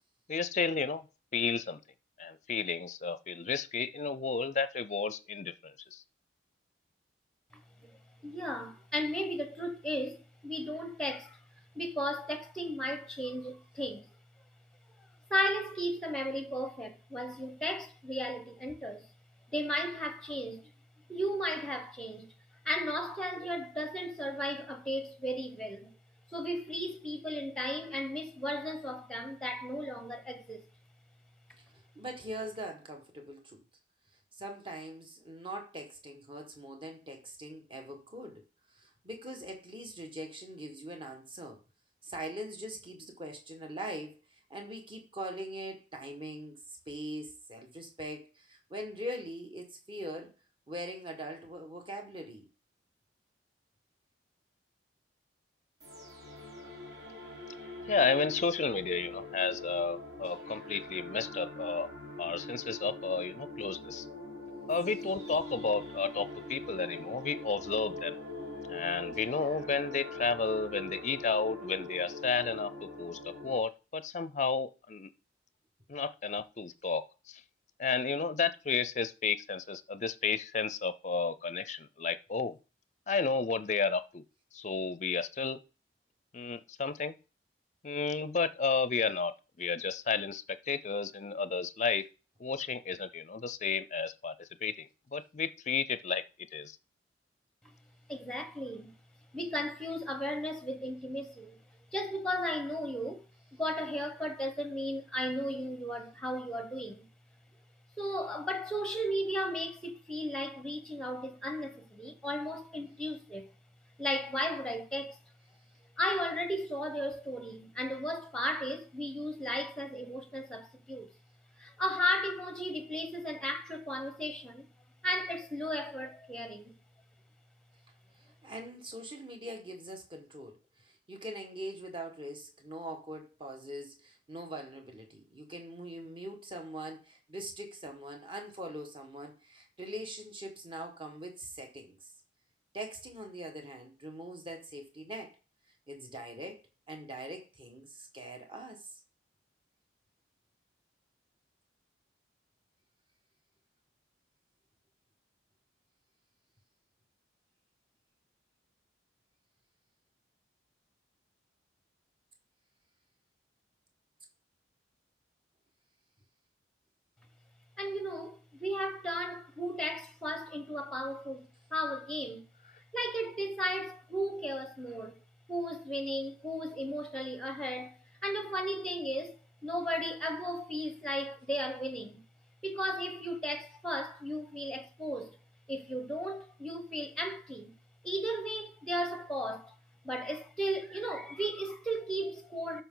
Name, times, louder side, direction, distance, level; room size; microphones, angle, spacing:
voice 1, 0.3-1.0 1.3-1.8 2.2-6.0 57.9-61.9 62.2-64.0 64.7-68.2 68.7-75.1 75.9-77.4 77.8-82.6 83.1-84.2 84.5-85.6 86.3-87.2 87.8-89.3 89.6-92.0 92.4-96.2 96.5-96.8, left 5 dB, 40° left, 0.5 m, -32 dB
voice 2, 8.2-11.4 11.7-14.1 15.3-19.1 19.5-20.7 21.1-22.3 22.6-25.9 26.3-30.6 97.6-97.7 98.1-98.9 99.3-101.6 101.9-103.2 103.5-107.1 108.0-113.5 114.0-115.2 116.0-121.1 121.6-124.7 125.0-126.7 167.8-172.4 172.9-175.2 175.5-177.9 178.2-179.4 179.6-182.2 182.6-185.4 185.7-187.7 188.0-189.8 190.0-192.8, equal, 5° left, 1.0 m, -35 dB
voice 3, 31.9-33.6 34.4-38.4 38.7-41.6 42.0-46.5 46.9-50.3 50.7-52.4 128.2-130.6 130.8-142.1 142.7-145.4 145.9-146.6 146.9-148.8, right 1 dB, 30° right, 1.6 m, -42 dB
sound 1, 55.8-73.6, left 2 dB, 65° right, 3.1 m, -43 dB
12.5 x 5.6 x 3.9 m
head